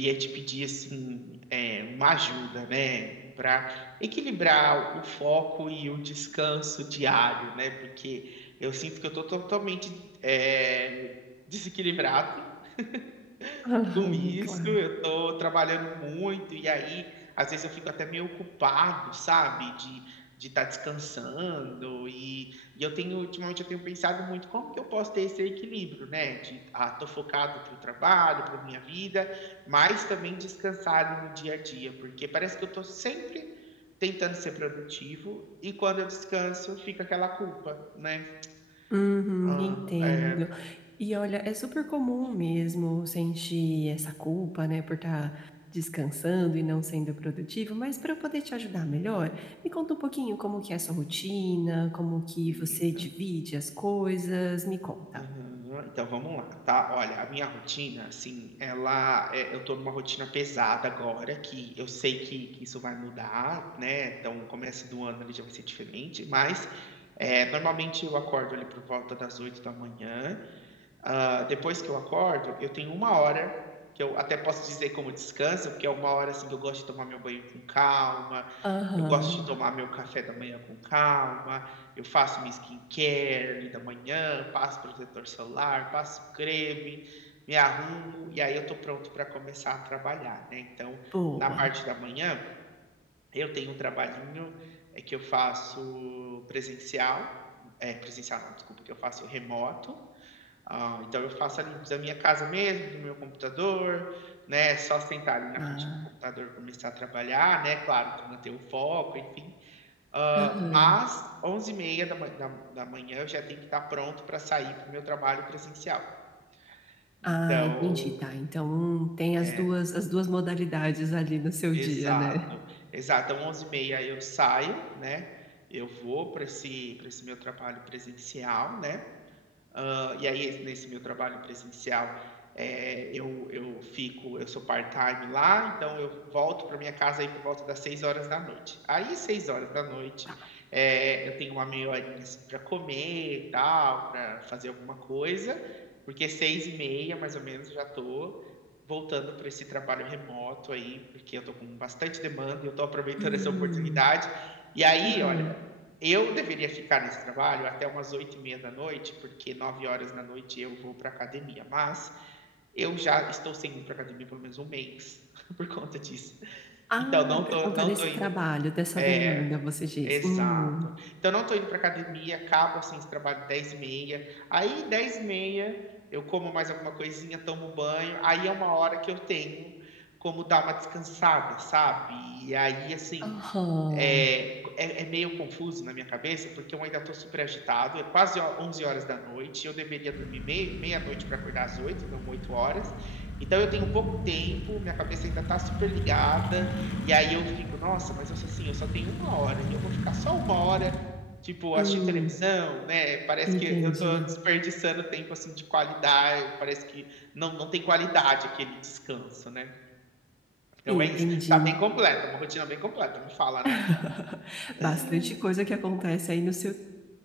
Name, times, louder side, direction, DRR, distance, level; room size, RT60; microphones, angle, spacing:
voice 1, 0.0-11.1 11.5-13.0 13.4-13.7 13.9-18.3 18.6-27.5 27.8-33.4 34.0-38.2 39.5-40.4 43.7-44.0 52.4-52.8 55.1-70.4 71.0-73.5 74.0-78.7 79.1-91.0 91.4-92.4 93.3-94.5 94.9-97.3 97.8-98.5 99.0-99.7 100.2-105.9 106.2-109.8 110.1-116.0 116.7-116.8 117.5-118.2 119.4-119.6 121.7-122.6 122.9-125.2 125.7-129.0 129.7-132.3 132.5-145.8 146.2-148.3 148.9-151.0 151.3-155.4 156.0-162.4 162.7-166.7 167.1-168.2 169.0-169.4 170.0-170.7 171.0-175.7 176.1-183.3 183.9-193.3 193.5-200.9 201.4-209.7 210.9-211.2 211.5-213.7 214.8-215.3, right 3 dB, 40° right, 9 dB, 1.7 m, -30 dB
voice 2, 13.6-14.8 38.9-55.2 78.6-79.5 91.1-91.7 105.6-106.1 110.3-111.0 117.2-122.4 140.3-140.5 153.2-154.0 155.0-155.5 166.9-170.9 183.2-184.3 201.7-202.3 203.5-204.3 210.9-211.8 213.6-216.7, equal, ahead, 7 dB, 0.9 m, -30 dB
sound 1, 190.1-201.0, left 1 dB, 85° left, 2.5 m, -33 dB
23.5 x 21.5 x 8.0 m, 1.3 s
head